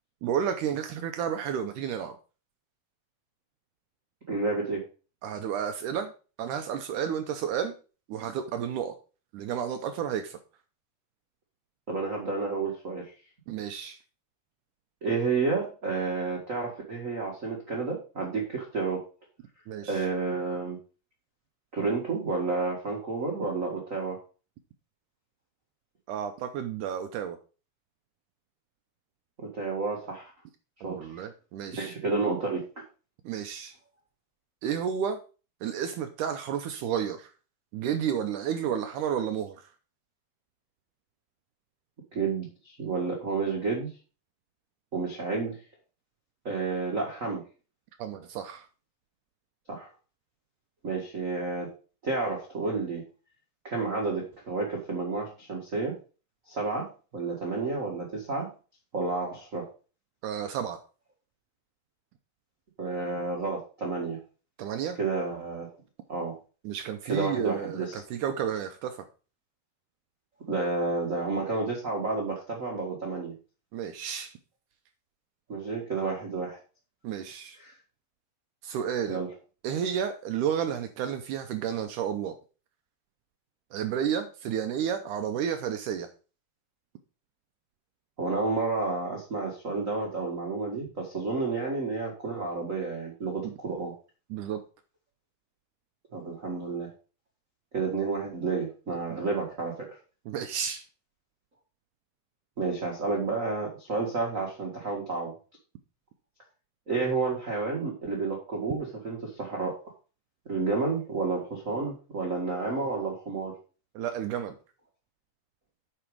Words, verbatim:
بقول لك ايه، جات لي فكره لعبه حلوه، ما تيجي نلعب؟ لعبة ايه؟ هتبقى اسئله، انا هسال سؤال وانت سؤال، وهتبقى بالنقط، اللي جمع نقط اكتر هيكسب. طب انا هبدأ انا اول سؤال. ماشي. ايه هي آه تعرف ايه هي عاصمة كندا؟ هديك اختيارات. ماشي. آه تورنتو ولا فانكوفر ولا اوتاوا؟ اعتقد اوتاوا. اوتاوا صح. الحمد شاطر. لله. ماشي ماشي. كده نقطة ليك. ماشي. ايه هو الاسم بتاع الخروف الصغير؟ جدي ولا عجل ولا حمل ولا مهر؟ جدي ولا هو مش جدي ومش عجل. آه لا حمل. حمل صح. صح. ماشي. آه تعرف تقول لي كم عدد الكواكب في المجموعة الشمسية؟ سبعة ولا تمانية ولا تسعة ولا عشرة؟ آه سبعة. آه غلط، تمانية. تمانية. كده اه. مش كان كده في واحد واحد آه كان لسه. في كوكب اختفى؟ ده ده هما كانوا تسعة وبعد ما اختفى بقوا تمانية. ماشي. ماشي كده واحد واحد. ماشي. سؤال. يلا. ايه هي اللغة اللي هنتكلم فيها في الجنة ان شاء الله؟ عبرية، سريانية، عربية، فارسية؟ هو أنا أول مرة أسمع السؤال دوت أو المعلومة دي، بس أظن إن يعني إن هي هتكون العربية، يعني لغة القرآن. بالظبط. طب الحمد لله. كده اتنين واحد ليا، أنا هغلبك على فكرة. ماشي. ماشي هسألك بقى سؤال سهل عشان تحاول تعوض. إيه هو الحيوان اللي بيلقبوه بسفينة الصحراء؟ الجمل ولا الحصان ولا النعامة ولا الحمار؟ لا، الجمل.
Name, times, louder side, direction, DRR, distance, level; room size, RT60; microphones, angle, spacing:
voice 1, 0.2-2.2 5.2-6.1 6.4-7.7 8.1-8.9 9.3-10.4 13.5-14.0 19.7-20.1 26.1-27.4 30.8-31.9 33.3-33.7 34.6-35.2 35.6-37.3 37.7-39.6 48.0-48.7 60.2-60.8 64.6-65.0 66.6-69.0 73.7-74.3 77.0-77.6 78.6-79.2 79.6-82.3 83.7-86.1 93.4-93.5 94.3-94.6 99.1-99.2 100.3-100.8 114.0-114.6, right 8 dB, 80° right, 7 dB, 2.0 m, -31 dB
voice 2, 4.3-4.8 11.9-13.0 15.0-19.0 19.9-20.8 21.7-24.2 29.4-30.2 30.8-31.1 31.7-32.6 42.1-42.5 42.8-43.9 44.9-45.6 46.4-47.4 49.7-49.9 50.8-51.7 52.0-53.0 53.6-55.9 56.5-58.5 58.9-59.6 62.8-64.2 65.0-65.7 66.1-66.4 67.1-68.0 70.5-73.3 75.5-76.6 77.6-77.7 79.1-79.3 88.2-93.9 96.1-96.9 97.7-99.9 102.6-105.3 106.9-109.7 110.5-113.5, right 4 dB, 45° right, -1 dB, 1.1 m, -30 dB
8.9 x 5.1 x 4.8 m, 0.36 s
omnidirectional pair, 4.1 m